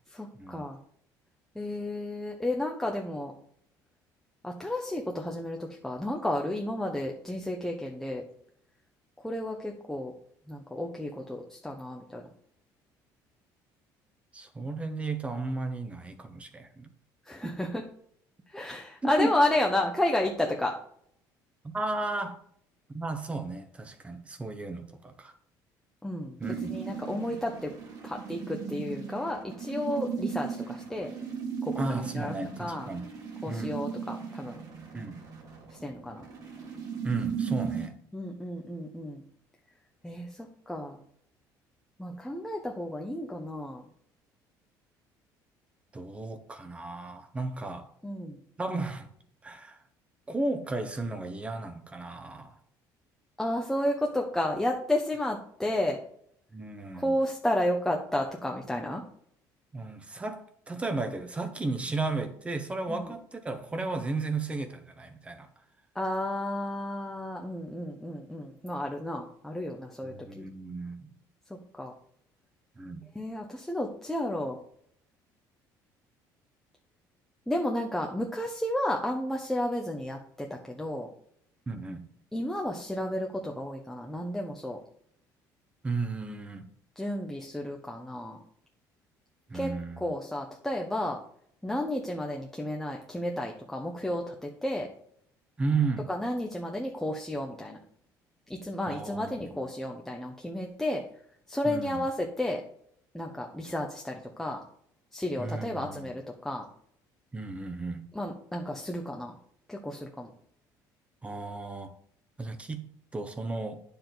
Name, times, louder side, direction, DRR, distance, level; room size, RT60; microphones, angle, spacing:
voice 1, 0.1-0.8 1.5-3.3 4.4-8.2 9.2-10.1 10.5-12.2 17.3-17.8 18.5-20.7 26.0-26.4 26.6-27.7 28.0-31.1 31.6-32.9 33.4-34.6 35.8-36.2 38.1-39.2 40.0-41.0 42.0-43.8 48.0-48.4 53.4-56.0 56.9-59.0 62.9-63.0 65.9-70.4 71.7-71.9 73.1-74.6 77.5-81.1 82.3-84.8 87.0-88.4 89.5-89.7 90.0-91.2 91.6-94.9 96.1-97.8 98.6-101.0 101.5-102.6 103.1-104.6 105.1-106.6 108.1-109.3 109.7-110.3, left 1 dB, 5° left, 0 dB, 1.0 m, -32 dB
voice 2, 14.3-16.9 17.4-17.5 19.0-19.3 21.6-22.4 22.9-25.3 26.4-26.7 31.8-33.1 33.4-33.8 34.9-35.2 37.0-37.9 45.9-47.9 48.6-49.1 49.4-49.8 50.3-52.6 56.5-57.1 59.7-65.5 70.0-71.1 72.8-73.1 81.7-82.0 85.8-86.7 89.5-90.1 95.6-96.1 98.9-99.6 101.6-102.1 105.4-106.1 107.3-108.1 111.2-111.9 112.4-112.8 113.1-113.8, right 3 dB, 15° right, 9 dB, 1.2 m, -34 dB
addsynth stereo fuzz, 26.4-37.9, right 6 dB, 50° right, 2.7 m, -37 dB
9.8 x 6.9 x 4.1 m, 0.66 s
cardioid pair, 135°, 8 cm